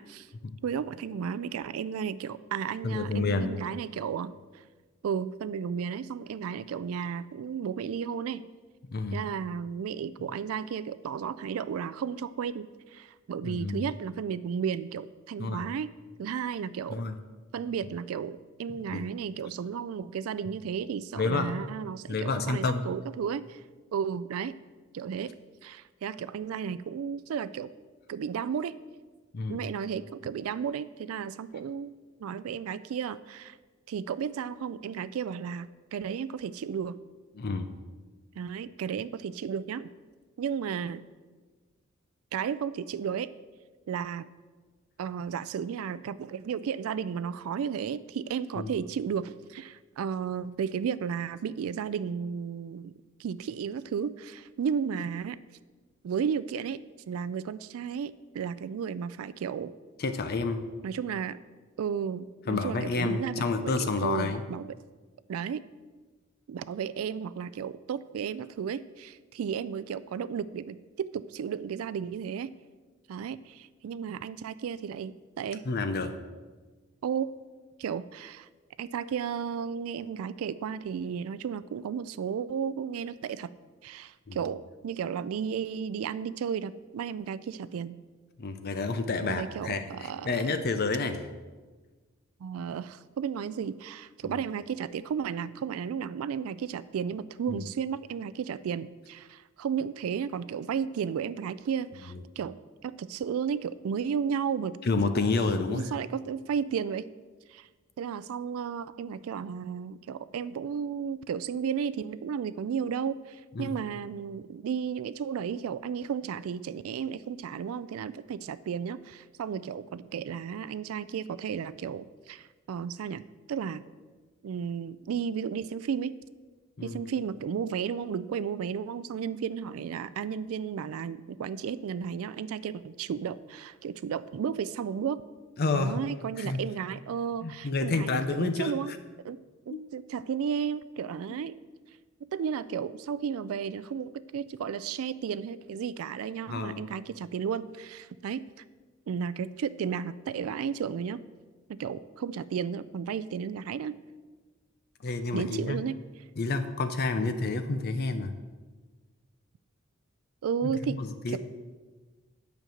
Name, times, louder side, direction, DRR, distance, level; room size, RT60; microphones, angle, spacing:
voice 1, 0.0-0.3 0.6-4.6 5.0-8.4 9.1-15.9 16.2-17.0 17.5-23.6 23.9-24.6 24.9-25.3 25.6-27.7 28.1-28.8 29.5-31.9 32.2-33.6 33.9-37.0 38.4-39.9 40.4-41.0 42.3-43.3 43.9-44.3 45.0-52.9 53.2-55.4 56.0-56.8 57.1-59.7 60.8-61.4 61.8-64.7 65.3-65.6 66.5-72.5 73.1-75.6 77.0-77.3 77.8-78.5 78.8-83.5 83.8-88.0 89.3-90.6 92.4-102.6 102.8-105.0 105.7-107.1 107.5-107.7 108.0-123.2 123.5-123.8 124.4-126.1 126.8-135.2 135.7-138.9 139.2-139.4 139.7-141.6 142.2-148.6 149.1-151.2 151.7-154.0 155.3-156.0 160.4-161.0 161.3-161.4, right 7 dB, 90° right, 15 dB, 0.3 m, -33 dB
voice 2, 2.8-3.6 8.9-9.2 13.4-13.9 15.4-15.6 16.9-17.1 18.9-19.0 21.2-21.6 22.1-22.9 29.3-29.6 37.4-37.7 48.6-48.7 60.0-60.6 62.5-64.4 75.6-76.1 84.3-84.4 88.4-91.2 94.3-94.4 97.5-97.6 102.1-102.2 104.8-105.9 113.6-113.7 126.8-127.0 135.6-136.0 136.4-136.6 137.4-138.7 139.7-139.8 146.5-146.8 155.0-155.8 156.4-158.3 160.6-161.4, left 3 dB, 50° left, 9 dB, 0.6 m, -29 dB
9.1 x 5.2 x 7.7 m, 1.3 s
head